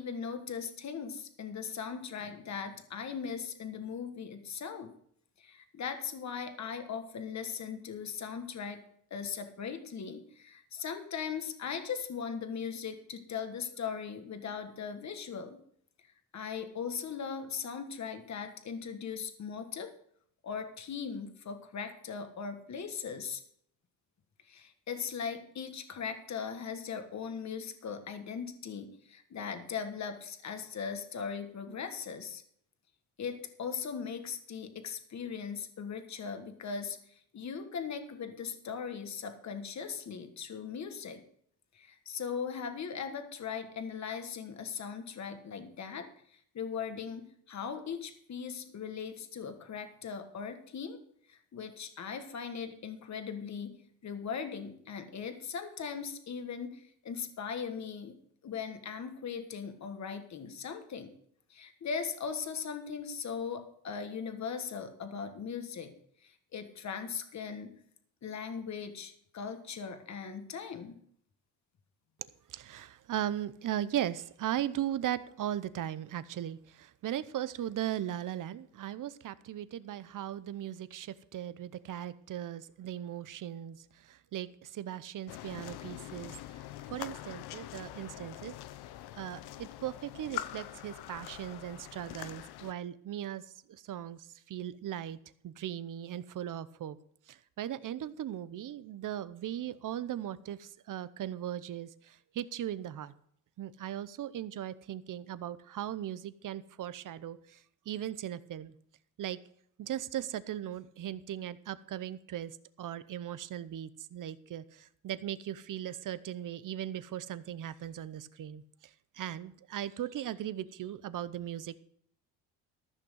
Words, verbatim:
even notice things in the soundtrack that I miss in the movie itself. That's why I often listen to soundtrack uh, separately. Sometimes I just want the music to tell the story without the visual. I also love soundtrack that introduce motive or theme for character or places. It's like each character has their own musical identity that develops as the story progresses. It also makes the experience richer because you connect with the story subconsciously through music. So, have you ever tried analyzing a soundtrack like that, rewarding how each piece relates to a character or a theme? Which I find it incredibly rewarding, and it sometimes even inspire me when I'm creating or writing something. There's also something so uh, universal about music. It transcends language, culture, and time. Um, uh, yes, I do that all the time actually. When I first saw the La La Land, I was captivated by how the music shifted with the characters, the emotions, like Sebastian's piano pieces. For instances, uh, instances, uh, it perfectly reflects his passions and struggles, while Mia's songs feel light, dreamy, and full of hope. By the end of the movie, the way all the motifs uh, converges hit you in the heart. Mm, I also enjoy thinking about how music can foreshadow events in a film, like just a subtle note hinting at upcoming twist or emotional beats, like uh, that make you feel a certain way even before something happens on the screen. And I totally agree with you about the music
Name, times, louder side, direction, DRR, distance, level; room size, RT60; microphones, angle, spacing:
voice 1, 0.0-4.9 5.4-8.8 9.1-15.6 16.3-19.9 20.4-23.4 24.5-32.4 33.2-41.2 41.7-51.0 51.3-53.8 54.0-58.2 58.4-61.1 61.5-65.9 66.2-67.7 68.2-71.0, left 6 dB, 45° left, 8 dB, 1.5 m, -39 dB
voice 2, 72.2-86.6 86.9-88.6 89.1-95.2 95.4-97.0 97.3-103.1 103.6-108.7 109.2-109.4 109.8-121.8, right 11 dB, 55° right, 15 dB, 0.7 m, -38 dB
sound 1, 85.3-92.7, left 13 dB, 75° left, 0.6 m, -44 dB
14.5 x 6.1 x 6.3 m, 0.66 s
cardioid pair, 105°, 39 cm